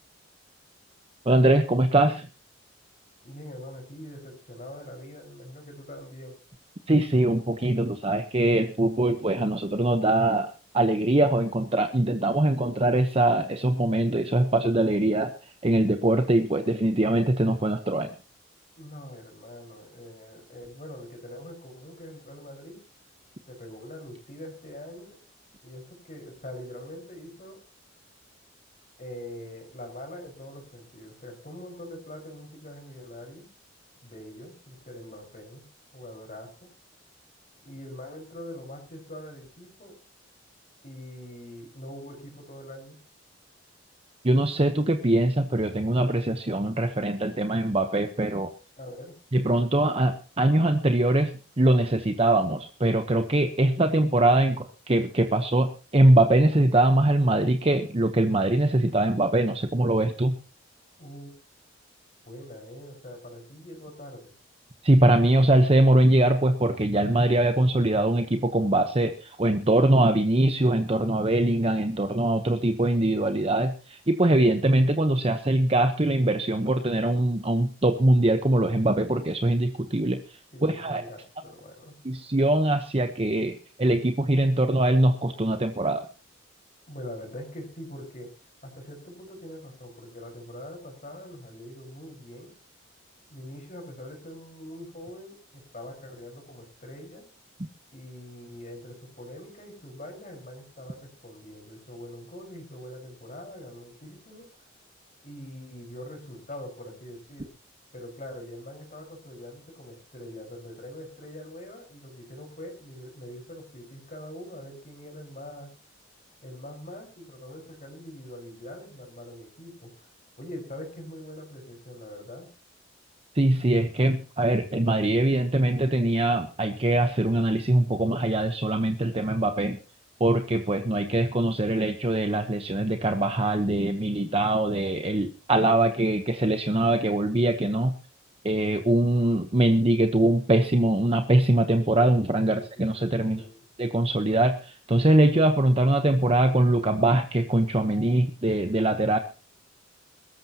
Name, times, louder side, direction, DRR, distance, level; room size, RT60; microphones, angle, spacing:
voice 1, 1.3-2.3 6.9-18.1 44.2-48.5 49.3-60.3 64.8-81.0 82.0-86.1 123.3-129.8 130.2-137.9 138.4-143.4 143.8-149.2, right 1 dB, 30° right, 7 dB, 0.9 m, -22 dB
voice 2, 3.2-6.4 18.7-22.8 23.5-25.2 25.6-27.6 29.0-33.5 34.0-35.6 35.9-36.7 37.6-39.9 40.8-43.0 48.8-49.2 61.0-61.3 62.3-64.3 80.5-82.0 86.9-88.3 88.6-92.5 93.3-97.2 97.9-104.5 105.2-107.5 107.9-115.7 116.4-120.1 120.4-122.5 142.4-143.6, left 1 dB, 40° left, 2 dB, 4.9 m, -43 dB
22.5 x 13.5 x 2.9 m, 0.35 s
head